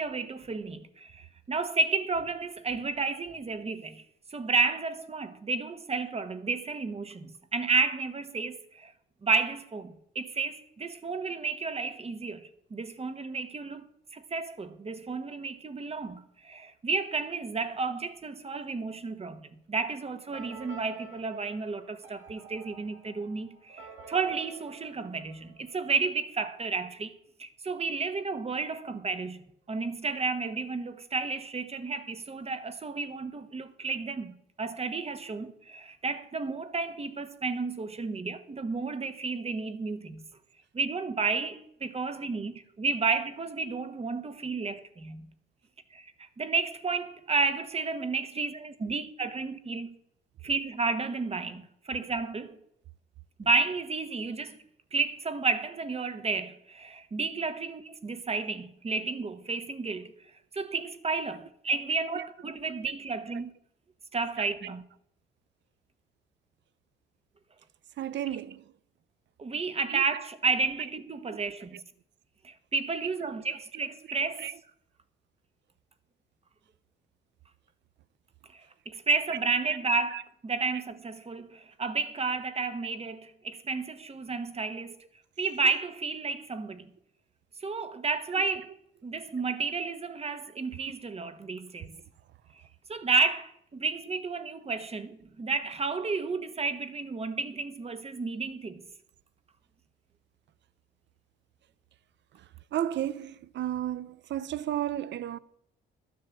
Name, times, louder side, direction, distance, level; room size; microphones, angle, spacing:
voice 1, 0.0-4.0 4.3-8.9 9.2-13.9 14.1-19.4 19.7-27.1 27.4-29.4 29.7-40.2 40.7-45.3 45.9-49.9 50.4-52.6 53.4-54.6 54.9-60.1 60.5-63.5 64.1-64.8 69.4-71.8 72.4-74.5 78.5-84.9 85.4-86.8 87.6-88.7 89.0-92.0 92.9-98.8, right 4 dB, 30° right, 1.3 m, -32 dB
sound 1, 20.3-26.1, right 5 dB, 90° right, 2.1 m, -49 dB
voice 2, 68.0-68.7 69.9-70.0 73.2-73.3 74.4-74.6 80.1-80.2 80.7-80.8 84.9-85.0 85.6-85.7 102.3-105.4, right 11 dB, 65° right, 0.6 m, -33 dB
12.5 x 7.6 x 7.1 m
cardioid pair, 90°, 20 cm